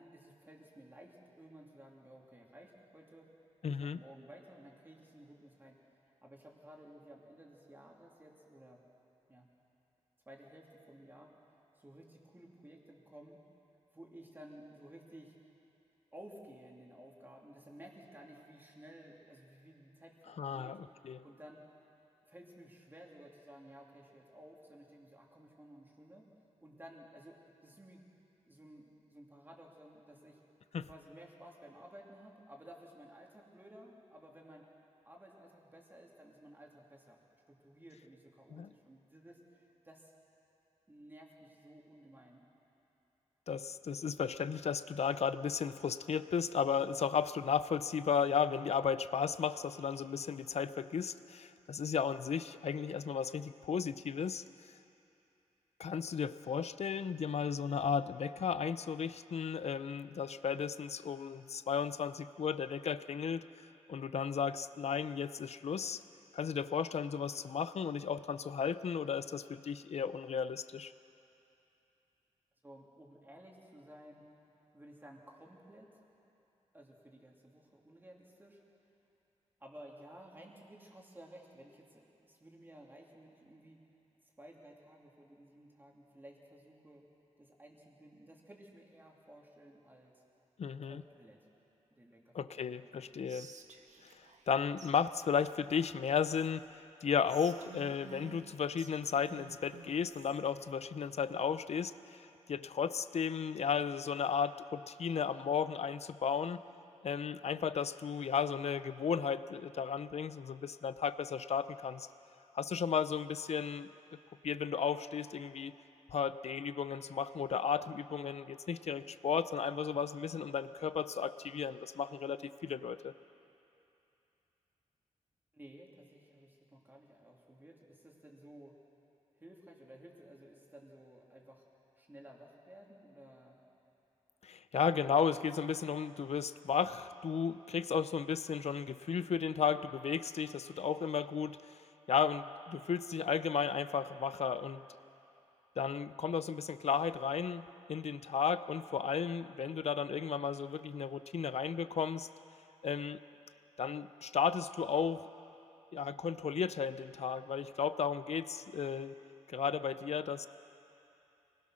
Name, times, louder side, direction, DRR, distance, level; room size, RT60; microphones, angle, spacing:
voice 1, 0.0-3.3 3.8-8.8 9.3-9.5 10.3-11.3 11.7-13.4 13.9-15.3 16.1-20.7 21.2-21.6 22.3-26.3 26.6-27.4 27.6-28.0 28.5-30.4 30.9-34.7 35.0-37.2 37.5-40.1 40.9-42.4 72.6-74.3 74.7-75.9 76.7-78.6 79.6-83.8 84.4-87.0 87.4-90.2 90.8-91.5 91.9-93.2 125.5-128.8 129.4-131.6 132.0-133.6, right 1 dB, 15° right, -2 dB, 2.8 m, -55 dB
voice 2, 3.6-4.0 20.4-21.2 30.7-30.9 38.5-38.7 43.5-54.4 55.8-63.4 63.9-66.0 66.3-70.9 90.6-91.0 92.3-93.5 94.0-94.1 94.5-96.7 97.0-106.6 107.0-112.1 112.5-113.9 114.4-115.7 116.1-123.1 134.4-141.7 142.1-144.8 145.8-147.6 147.9-152.3 152.8-153.2 153.8-155.3 155.9-159.2 159.5-160.5, left 7 dB, 60° left, 14 dB, 0.6 m, -34 dB
Whispering, 93.3-94.5 94.8-94.9 95.2-96.7 97.3-100.4, right 5 dB, 85° right, 1.2 m, -54 dB
26.5 x 20.5 x 6.4 m, 2.8 s
wide cardioid pair, 155°, 12 cm